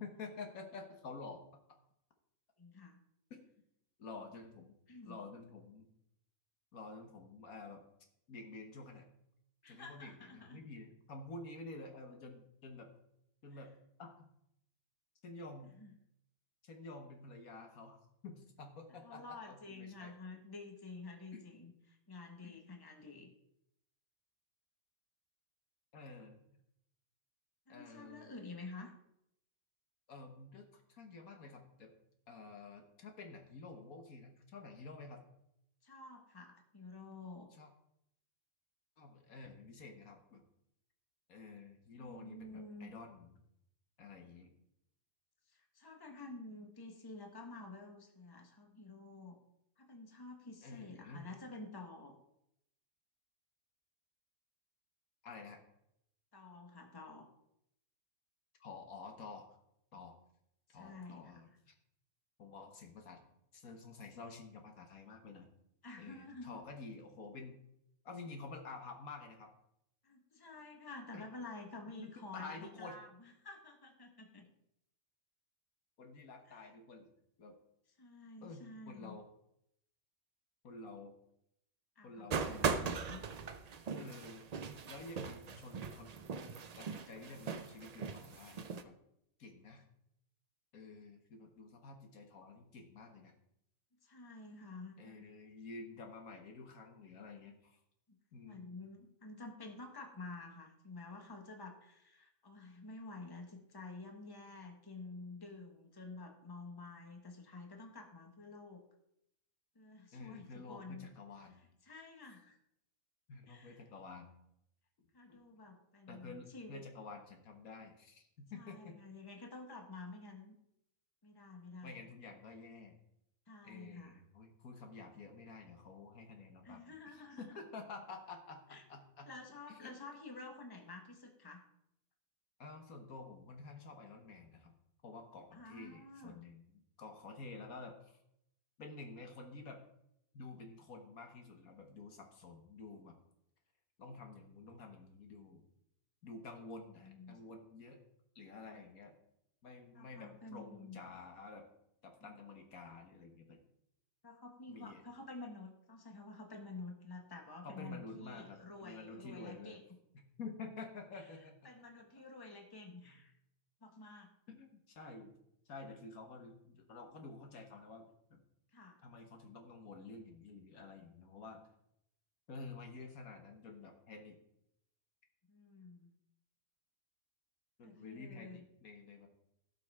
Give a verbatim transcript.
เขาหล่อจริงค่ะหล่อจนผมหล่อจนผมหล่อจนผมอ่าแบบเบี่ยงเบนช่วงขณะจะเรียกว่าเบี่ยงเบนไม่ดีเลยคำพูดนี้ไม่ดีเลยเออจนจนแบบจนแบบอ่ะฉันยอมฉันยอมเป็นภรรยาเขาเขาแต่เขาหล่อจริงไม่ใช่ค่ะดีจริงค่ะดีจริงงานดีค่ะงานดีเออแล้วเอไม่ทราบเรื่องอื่นออีกไหมคะเออเรื่องค่อนข้างเยอะมากเลยครับแต่เอ่อถ้าเป็นหนังฮีโร่ผมก็โอเคนะชอบหนังฮีโร่ไหมครับชอบค่ะฮีโร่ชอบชอบเออเป็นพิเศษนะครับแบบเออฮีอืโร่นี้เป็นแบบไอดอลมอะไรอย่างนี้ ชอบทั้งทางดีซีแล้วก็มาเวลเลยอะชอบฮีโร่ถ้าเป็นชอบพิเศษอะค่ะเออน่าจะเป็นตองอะไรนะฮะตองค่ะตองทออ๋อตอตอทอใช่ตอค่ะผมออกเสียงภาษาสงสัยเราชินกับภาษาไทยมากไปหน่อยเออทอก็ดีโอ้โหเป็นเอาจริงๆเขาเป็นอาภัพมากเลยนะครับ ใช่ค่ะแต่ไม่เป็นไรเขามีคอ ตายทุกคนและมีกล้าม คนที่รักตายทุกคนแบบใช่เออใช่คนเราคนเราคนเราอาภัพเออแล้วยังชนชนตัดสินใจที่จะมีชีวิตเดินทางได้แบบเก่งนะเออคือแบบดูสภาพจิตใจทอแล้วนี่เก่งมากเลยนะ ใช่ค่ะเออยืนกลับมาใหม่ได้ทุกครั้งหรืออะไรเงี้ยอืมเหมือนมันจำเป็นต้องกลับมาค่ะถึงแม้ว่าเขาจะแบบโอ้ยไม่ไหวแล้วจิตใจย่ำแย่กินดื่มจนแบบเมาไม้แต่สุดท้ายก็ต้องกลับมาเพื่อโลกเพื่อเอช่วยอเพื่อโลทุกคนกเพื่อจักรวาลใช่ค่ะเพื่อโลกเพื่อจักรวาลเขาดูแบบเป็นแต่เพื่อชีวิตเพื่อจักรวาลฉันทำได้ ใช่ค่ะยังไงก็ต้องกลับมาไม่งั้นไม่ได้ไม่ได้ไม่งั้นทุกอย่างก็แย่ใช่เออค่ะ โอ้ยพูดคำหยาบเยอะไม่ได้เดี๋ยวเขาให้คะแนนเราปรับ แล้วชอบแล้วชอบฮีโร่คนไหนมากที่สุดคะเอาส่วนตัวผมค่อนข้างชอบไอรอนแมนนะครับเพราะว่าเกราะมัอ่นเท่าส่วนหนึ่งเกราะเขาเท่แล้วก็แบบเป็นหนึ่งในคนที่แบบดูเป็นคนมากที่สุดแล้วแบบดูสับสนดูแบบต้องทำอย่างนู้นต้องทำอย่างนี้ดูดูกังวลนะกังวลเยอะหรืออะไรอย่างเงี้ยไม่เพราะไม่แบบตเขาเป็นรงจ๋าแบบกัปตันอเมริกาหรืออะไรอย่างเงี้ยแต่เพราะเขามีคมีวามเพราะเขาเป็นมนุษย์ต้องใช้คำว่าเขาเป็นมนุษย์แล้วแต่ว่าเขาเป็นมนุษย์เป็นมนุษย์ที่มากครับรวยเป็นมนุษย์รวยที่รวยด้วย และเก่งเป็นมนุษย์ที่รวยและเก่งมากใช่ใช่แต่คือเขาก็เราก็ดูเข้าใจเขานะว่าแบบๆค่ะทำไมเขาถึงต้องกังวลเรื่องอย่างนี้หรืออะไรอย่างเงี้ยเพราะว่าเออมาเยอะขนาดนั้นจนแบบแพนิคอืมจน แต่คือ really panic ในในแบบ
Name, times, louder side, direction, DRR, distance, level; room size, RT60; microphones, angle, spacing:
voice 1, 0.0-1.4 3.3-3.4 4.0-4.8 5.0-5.9 6.7-7.8 8.3-9.1 9.7-12.9 13.4-14.3 15.2-15.7 16.6-18.0 18.2-20.1 21.3-21.6 22.4-22.7 25.9-26.6 27.7-28.3 30.1-31.9 32.3-35.3 37.5-37.7 39.0-40.4 41.3-43.4 44.0-44.5 50.6-51.3 55.2-55.6 58.6-59.5 59.9-60.2 60.7-61.7 62.4-63.2 63.5-65.5 66.0-67.6 68.0-69.5 71.1-71.2 72.0-73.0 76.0-77.1 77.4-77.6 78.4-79.3 80.6-81.2 82.0-82.5 83.9-84.5 84.9-86.1 86.8-88.9 89.4-89.8 90.7-93.3 95.0-97.8 98.3-98.8 110.1-111.6 113.3-114.3 115.0-115.4 116.1-118.9 121.8-122.9 123.6-129.3 129.7-129.9 132.6-134.7 135.0-138.2 138.8-139.8 140.3-143.2 144.0-145.7 146.2-148.0 148.3-149.1 149.6-151.7 152.0-153.6 154.7-155.0 157.6-159.8 160.4-161.7 164.5-165.3 165.7-168.4 169.0-171.6 172.5-174.4 177.8-179.3, left 3 dB, 80° left, 4 dB, 1.7 m, -50 dB
voice 2, 2.6-3.0 4.9-5.2 9.6-10.6 13.5-13.6 15.7-15.9 18.9-23.3 27.7-28.9 35.8-37.5 42.0-42.9 45.5-49.4 49.8-52.2 56.3-57.3 60.7-61.4 65.8-66.6 70.0-74.4 76.5-76.6 78.0-79.2 82.0-83.2 94.0-95.3 98.1-98.2 98.4-108.8 109.7-111.1 111.8-112.6 113.5-113.8 115.1-116.8 118.5-120.6 121.2-122.0 123.5-124.2 126.6-127.4 128.7-128.8 129.3-131.6 135.5-136.4 146.7-147.4 149.9-151.0 152.2-152.4 154.2-159.8 161.6-163.3 163.8-164.3 168.7-169.0 175.5-176.1 177.8-178.7, left 3 dB, 15° left, 3 dB, 1.1 m, -50 dB
Knock Door and Footsteps, 82.3-88.8, right 5 dB, 75° right, 0.3 m, -40 dB
16.5 x 5.6 x 3.6 m, 0.78 s
omnidirectional pair, 1.5 m